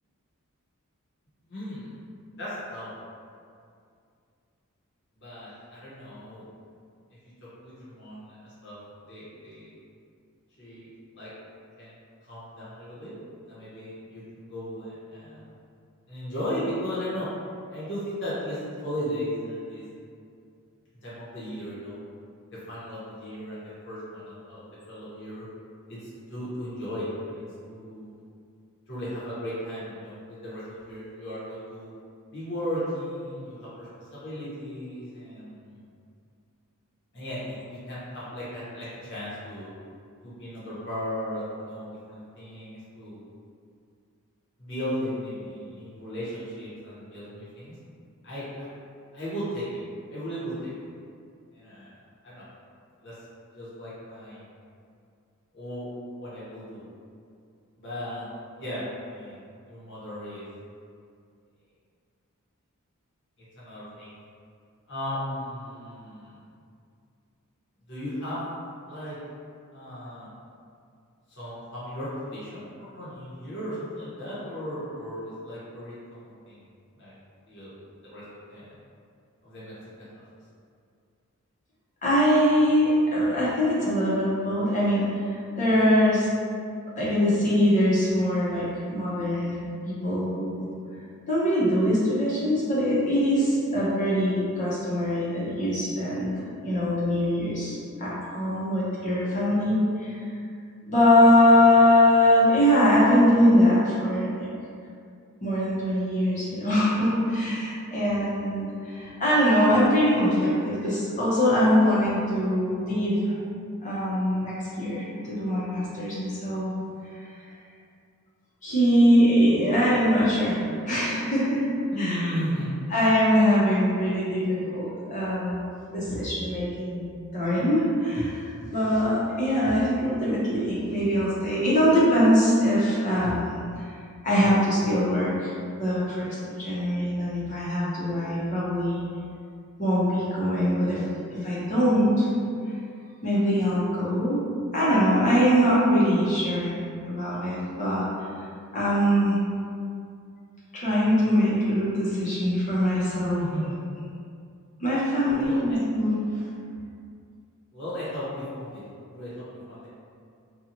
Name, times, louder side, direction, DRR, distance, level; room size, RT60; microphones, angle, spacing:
voice 1, 1.5-2.0 2.4-2.9 5.2-6.5 7.4-8.8 9.1-9.7 10.6-11.3 11.8-11.9 12.2-13.1 13.5-15.5 16.1-17.3 17.7-19.8 21.0-22.0 22.7-25.5 25.9-27.4 27.7-28.2 28.9-31.9 32.3-35.8 37.1-39.7 40.2-43.2 44.6-47.8 48.2-48.7 49.1-49.8 50.1-50.7 51.5-51.9 52.2-52.4 53.0-53.1 53.5-54.5 55.5-56.8 57.8-58.3 58.6-59.4 59.7-60.4 63.6-64.2 64.9-66.4 67.9-68.4 68.9-69.2 69.7-70.3 71.3-76.6 77.0-77.1 77.5-77.7 78.0-78.7 79.4-80.2 121.9-122.7 153.3-153.8 155.1-155.8 157.7-159.9, equal, 55° left, -10 dB, 1.0 m, -36 dB
voice 2, 82.0-86.3 87.0-89.6 89.8-90.7 91.3-96.3 96.6-100.1 100.9-104.5 105.4-113.2 113.8-116.7 117.1-117.2 118.6-120.6 120.9-121.6 122.0-122.1 122.9-125.7 125.9-127.1 127.3-133.6 134.2-135.5 135.8-139.0 139.8-141.0 141.4-142.3 143.2-144.4 144.7-146.7 147.1-148.0 148.7-149.4 150.7-153.4 153.9-154.0 154.8-156.4, equal, 35° left, -8 dB, 0.7 m, -22 dB
2.8 x 2.3 x 2.6 m, 2.4 s
head